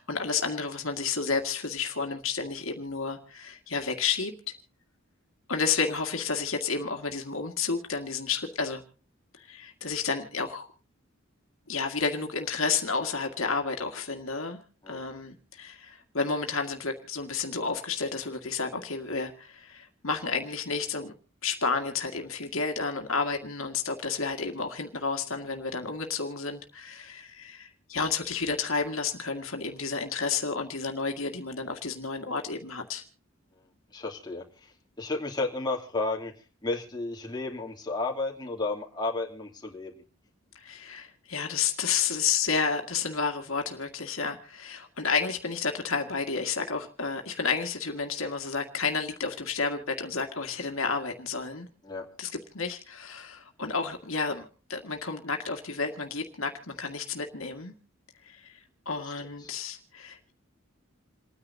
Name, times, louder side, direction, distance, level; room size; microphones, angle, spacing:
voice 1, 0.0-4.3 5.5-8.8 9.4-10.7 11.7-21.1 21.4-33.0 40.6-51.7 52.2-57.8 58.2-58.6 58.9-60.3, left 5 dB, 80° left, 2.0 m, -31 dB
voice 2, 33.9-34.7 35.0-36.3 36.6-39.9 51.8-52.1, left 2 dB, 20° left, 2.8 m, -32 dB
28.5 x 9.9 x 2.8 m
head